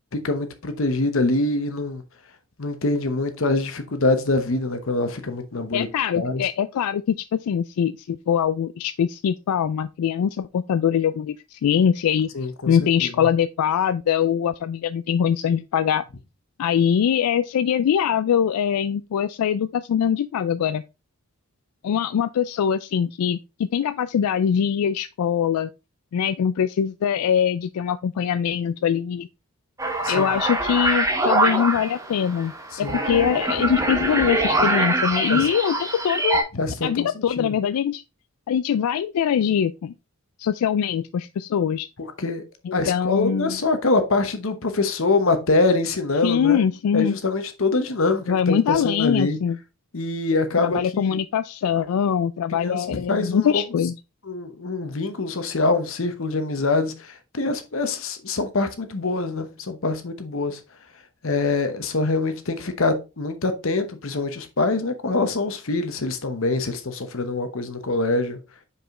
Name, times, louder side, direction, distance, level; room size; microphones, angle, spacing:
voice 1, 0.1-2.0 2.6-5.9 6.1-6.4 12.3-13.1 30.0-30.3 32.7-33.0 35.3-35.5 36.5-37.5 42.2-42.4 42.7-46.6 46.9-49.4 49.9-51.2 51.7-51.8 52.6-53.6 54.3-60.6 61.2-68.4, left 3 dB, 65° left, 1.0 m, -24 dB
voice 2, 5.7-12.3 12.7-16.0 16.6-20.8 21.8-25.7 26.1-29.3 30.1-36.4 36.8-38.0 38.5-39.9 40.4-41.9 42.6-43.6 46.2-47.2 48.3-49.6 50.6-54.0, left 8 dB, 90° left, 0.3 m, -23 dB
Mutilated Monsters, 29.8-36.4, right 2 dB, 15° right, 0.8 m, -24 dB
5.3 x 4.9 x 3.7 m
head